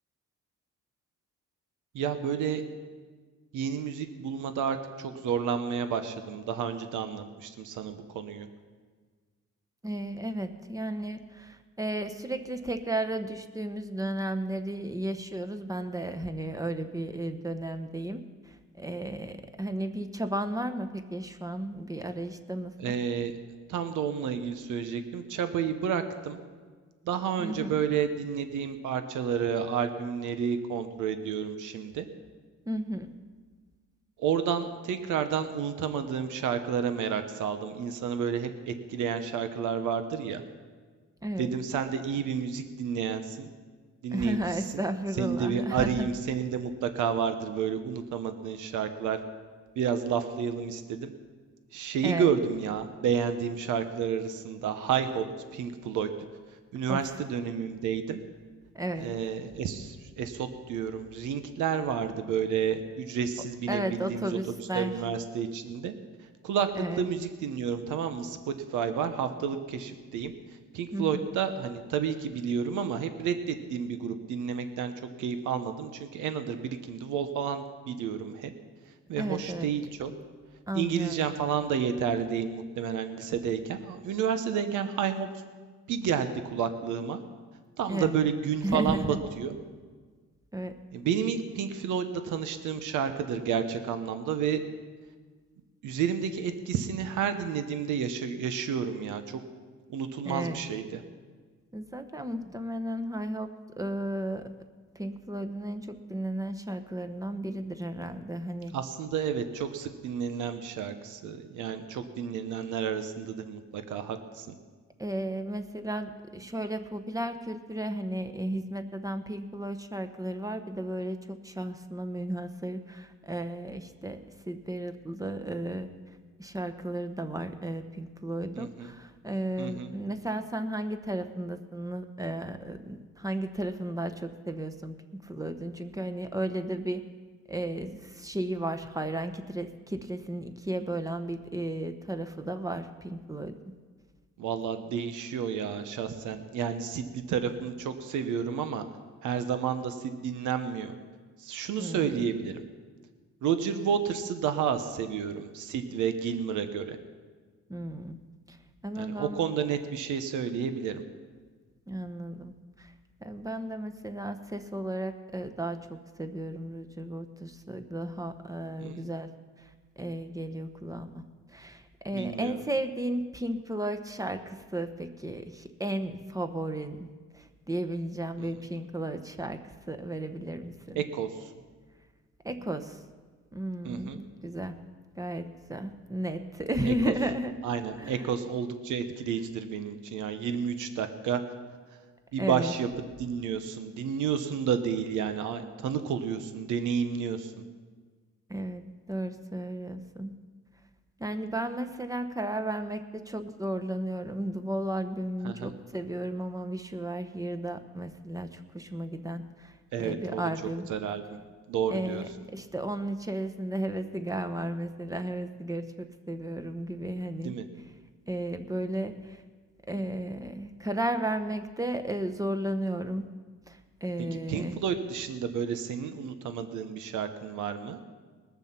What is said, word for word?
Ya böyle yeni müzik bulmada artık çok zorlanmaya başladım. Daha önce de anlatmıştım sana bu konuyu. Ee, evet yani e, sürekli tekrara düştüğümüz dönemleri yaşıyoruz. Ben de hani öyle bir e, dönemdeyim. Ee, hani bir çaban var mı peki şu an? Bir arayışta mısın? Ee, tam da onunla ilgili söyleyecektim. Çabayı bıraktım. Daha Hı önce hı. böyle dinlediğim parçaları, albümleri kontrol ediyorum şimdi. Hı hı. Oradan tekrardan unutamadığım şarkılara merak saldım. İnsanı böyle hep etkileyen şarkılar vardır ya. Evet. Dedim sen de iyi bir müzik dinleyensin, dinleyicisin. Seni de Estağfurullah. bir arayayım. Senin de mutlaka vardır böyle unutamadığın şarkılar. Biraz laflayalım istedim. Şeyi Evet. gördüm ya, beğendiğim şarkılar arasında High Hopes, Pink Floyd. Of. Üniversite dönemimdeydim. Evet. Ee, Es- Esot diyorum. Ringler vardı böyle ücretsiz Evet, binebildiğimiz otobüsler otobüsler. üniversite içinde. Kulaklıkla Evet. müzik dinliyorum, tamam mı? Spotify var. Haftalık keşifteyim. Pink Hı hı. Floyd'da hani tabii ki biliyorum ama hep reddettiğim bir grup. Dinlemekten çok keyif almadım. Çünkü Another Brick in the Wall falan biliyorum hep. Ve Evet, hoş evet. değil çok. İngilizcem Anlıyorum. falan da yeterli değil muhtemelen lisedeyken. Üniversitedeyken High Hopes bir geldi kulaklığıma. Tam da Evet. böyle gün falan batıyor. Evet. Benim ilk Pink Floyd'la tanıştığım şarkıdır gerçek anlamda ve üzerimdeki etkisini her dinlediğimde yaşa- yaşıyorum ya. Çok unutulmaz bir Evet. şeydi. Zaten muhtemelen High Hopes eee, Pink Floyd'un en çok dinlenen şarkılarından biridir herhalde. Hani Aslında evet, çok sık dinlenilen bir şarkısı. Yani çok dinlenilenler arasındadır mutlaka, haklısın. eee, mesela şöyle popüler kültüre hani e, hizmet eden Pink Floyd şarkıları var. Bir de böyle çok şahsına münhasır eee, işte Syd Barrett'lı eee, şarkıları da var eee, Pink Hı Floyd'un. hı, hı Eee, hı. Mesela sen hangi tarafındasın? Eee, hangi tarafını daha çok seviyorsun Pink Floyd'un? Çünkü hani öyle de bir eee, şeyi var. Hayran kitle, kitlesini ikiye bölen bir eee, tarafı da var Pink Floyd'un. Vallahi değişiyor ya şahsen. Yani Sid'li tarafını çok seviyorum ama her zaman da Sid dinlenmiyor. Şunu Hmm. söyleyebilirim. Roger Waters'ı daha az seviyorum Sid ve Gilmour'a göre. Hmm. Yani Ama o ben konuda net bir şey söyleyebilirim. anladım. E, Ben de mesela ses olarak e, daha çok seviyorum Roger Waters'ı. Daha e, Hmm, güzel e, geliyor kulağıma. E, En bilmiyorum. sevdiğin Pink Floyd şarkısı peki? En favorin diyebileceğim bir Hmm. Pink Floyd şarkısı verebilir misin? Echoes. Echoes. Hı Hmm, hı. güzel. Gayet güzel. Net. Echoes. Aynen. Echoes oldukça etkileyicidir benim için. Yani yirmi üç dakika bir Evet. başyapıt dinliyorsun. Dinliyorsun da değil yani. Ay- Tanık oluyorsun, deneyimliyorsun. Evet. Doğru söylüyorsun. Yani ben mesela karar vermekte çok zorlanıyorum. The Wall Hı albümünü hı. çok seviyorum ama Wish You Were Here'da mesela çok hoşuma giden e, Evet, o bir da çok albüm. güzel albüm. Doğru E, diyorsun. işte onun içerisinde Heves Sigar var mesela. Heves Sigar'ı çok seviyorum gibi hani Değil mi? e, böyle e, karar vermekte e, zorlanıyorum. Peki Pink E, Floyd dışında böyle senin unutamadığın bir şarkın var mı?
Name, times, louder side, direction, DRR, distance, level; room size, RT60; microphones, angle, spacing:
voice 1, 1.9-2.6 3.5-8.5 22.8-23.3 23.7-26.4 27.1-32.1 34.2-40.4 41.4-43.5 44.0-44.4 45.2-49.2 49.8-51.1 51.7-55.2 55.5-56.1 56.7-58.2 59.0-65.9 66.4-66.7 67.0-70.3 70.7-74.9 75.2-78.5 79.1-80.1 80.7-85.3 85.9-87.2 87.8-89.6 90.9-94.6 95.8-99.4 99.9-101.0 108.7-114.5 128.6-128.9 129.6-129.9 144.4-148.8 149.2-150.9 151.4-152.6 153.4-157.0 159.0-161.0 168.8-169.0 172.1-172.6 180.9-181.5 183.8-184.2 186.9-187.1 187.6-191.4 192.3-192.9 193.2-197.6 205.4-205.7 209.9-210.5 210.9-211.2 211.7-212.2 217.4-217.6 224.2-228.0, right 7 dB, 80° right, 9 dB, 0.9 m, -30 dB
voice 2, 9.8-23.0 27.4-27.8 32.7-33.2 41.2-41.5 44.1-46.1 52.0-52.3 56.9-57.2 58.7-59.1 63.7-64.9 66.8-67.1 70.9-71.3 79.2-79.7 80.7-81.2 87.9-88.2 88.6-89.2 90.5-90.8 100.2-100.6 101.7-103.5 103.8-104.5 104.9-108.8 115.0-125.9 126.4-135.0 135.2-137.0 137.5-143.7 151.8-152.3 157.7-158.2 158.5-158.6 158.8-159.4 161.9-162.5 162.8-162.9 163.2-169.3 169.6-169.7 170.0-171.2 171.5-181.0 182.4-183.0 183.5-184.8 185.2-187.6 188.0-188.3 192.4-192.7 198.5-200.3 201.2-210.9 211.9-217.5 218.3-219.4 219.9-223.2 223.7-224.8, right 1 dB, 10° right, 8 dB, 1.0 m, -34 dB
20.5 x 7.0 x 5.8 m, 1.5 s
cardioid pair, 90°, 30 cm